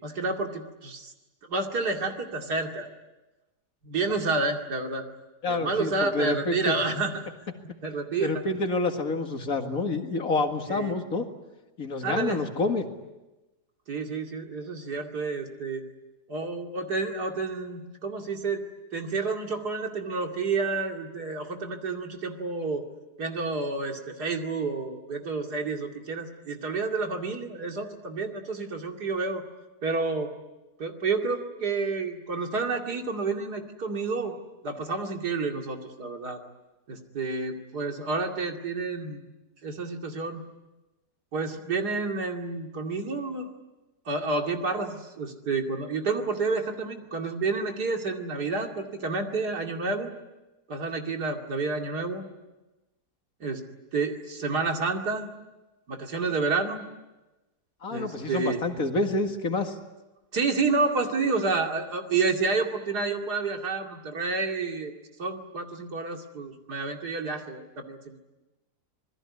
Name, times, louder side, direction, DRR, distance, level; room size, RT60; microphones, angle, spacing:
voice 1, 0.0-1.1 1.5-2.9 3.8-5.0 5.5-7.3 7.8-8.4 10.7-10.9 12.0-12.4 13.9-15.8 16.3-18.6 18.9-22.8 23.2-29.4 29.8-30.3 30.8-34.4 34.6-36.4 36.9-39.2 39.6-40.4 41.3-43.5 44.1-50.1 50.7-52.2 53.4-53.6 53.9-55.3 55.9-56.8 57.9-58.6 60.3-64.9 65.2-68.2, right 3 dB, 70° right, 3 dB, 3.0 m, -29 dB
voice 2, 5.4-6.8 8.2-11.2 11.8-12.9 57.8-59.8, left 3 dB, 55° left, 5 dB, 2.4 m, -28 dB
27.0 x 20.5 x 9.8 m, 1.1 s
omnidirectional pair, 1.8 m